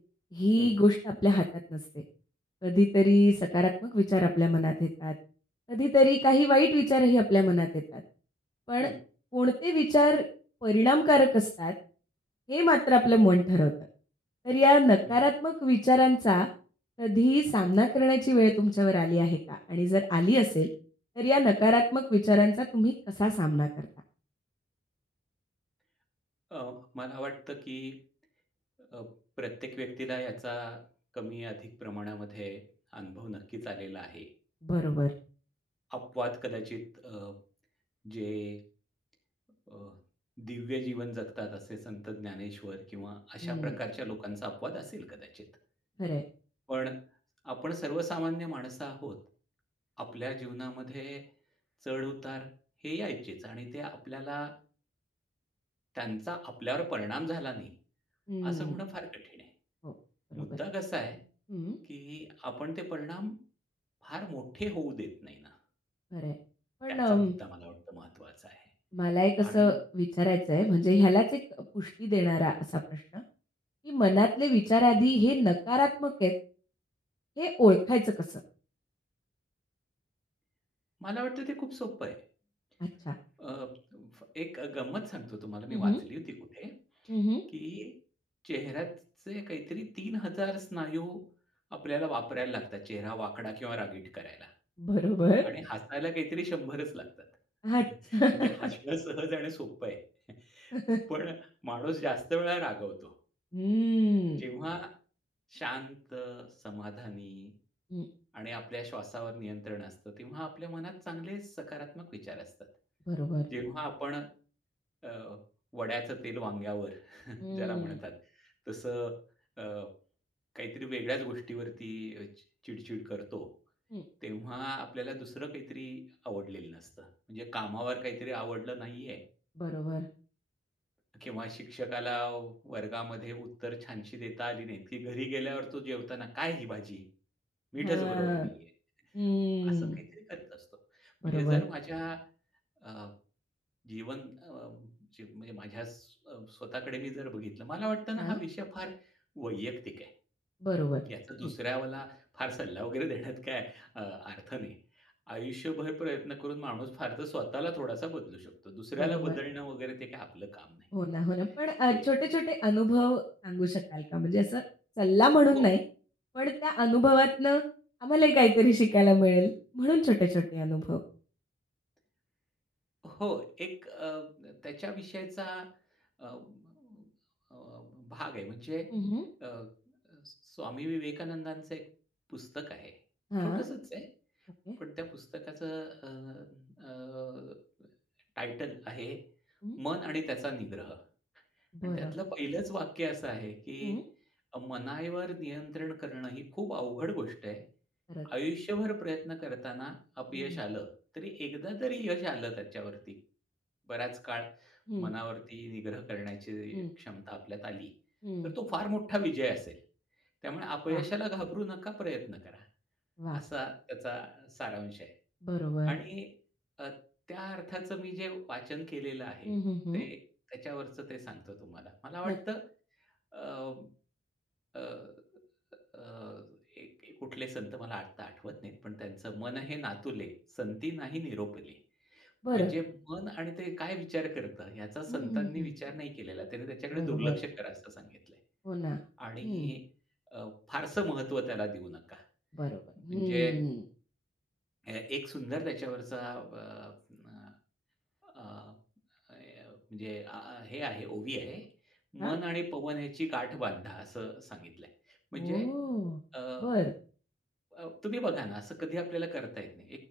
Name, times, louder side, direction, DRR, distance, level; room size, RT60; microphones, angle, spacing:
voice 1, 0.3-1.4 1.7-1.8 2.6-5.1 5.7-8.0 8.7-8.9 9.3-10.3 10.6-11.7 12.5-13.7 14.4-16.5 17.0-20.7 21.2-23.9 34.6-35.1 43.4-43.7 46.0-46.2 58.3-58.8 59.8-59.9 60.4-60.5 61.5-61.8 66.1-66.3 66.8-67.3 68.9-71.2 71.7-72.5 72.9-73.2 73.8-76.3 77.4-78.1 83.1-83.2 85.7-86.0 87.1-87.4 94.8-95.4 97.6-97.8 98.1-98.7 100.7-101.0 103.5-104.4 107.9-108.1 113.1-113.4 117.4-118.0 123.9-124.0 129.6-130.1 137.8-138.5 139.1-140.0 141.2-141.6 148.2-148.4 150.6-151.0 151.4-151.5 159.0-159.3 160.9-164.6 165.0-165.8 166.3-167.6 168.0-171.0 178.9-179.2 183.3-183.6 184.7-184.8 189.6-189.8 191.8-192.1 193.8-194.0 198.1-198.2 204.9-205.1 206.7-206.9 208.2-208.5 210.9-211.0 213.2-213.4 215.4-216.0 219.5-220.1 222.3-222.4 232.4-232.7 235.1-235.7 237.0-237.3 238.7-239.0 239.4-239.7 242.6-243.7 252.2-252.3 255.4-256.2 256.6-256.9, left 1 dB, 20° left, 4 dB, 1.2 m, -26 dB
voice 2, 26.5-28.0 28.9-29.1 29.4-30.8 31.1-32.6 32.9-34.3 35.9-37.4 38.0-38.6 39.7-40.0 40.4-45.4 46.7-47.0 47.4-49.2 50.0-51.2 51.8-52.5 52.8-54.5 55.9-57.7 58.4-59.5 60.3-61.2 61.9-63.4 64.0-65.6 66.9-68.6 69.4-69.8 81.0-82.2 83.4-86.8 87.0-87.2 87.5-87.9 88.4-89.0 89.3-91.3 91.7-94.5 95.4-97.1 97.9-100.0 100.3-100.7 101.1-103.1 104.4-104.9 105.5-107.5 108.3-112.5 113.5-114.3 115.0-115.4 115.7-119.1 119.6-119.9 120.5-122.3 122.6-123.5 124.2-129.2 131.2-137.1 137.7-138.7 139.2-139.3 139.6-140.6 141.0-142.2 142.8-143.1 143.8-144.9 145.2-148.9 149.4-150.1 151.0-160.9 161.9-162.1 165.5-165.7 173.0-175.7 176.2-177.1 177.5-178.9 179.4-179.7 180.1-181.8 182.3-183.0 183.4-184.1 184.8-187.5 188.4-189.2 189.8-191.0 191.8-194.0 194.5-197.6 198.2-203.2 203.9-207.9 208.4-209.8 210.4-212.7 213.3-215.1 215.8-216.3 216.8-216.9 217.3-219.5 219.9-220.2 220.5-222.6 223.3-223.9 224.7-225.1 225.9-226.4 226.7-231.8 232.1-238.3 239.2-239.8 240.3-242.2 243.0-243.6 244.8-247.5 248.2-248.8 249.3-251.7 252.1-255.7 256.3-256.7 257.7-260.0, right 1 dB, ahead, 1 dB, 2.6 m, -39 dB
15.0 x 6.9 x 4.1 m, 0.37 s
head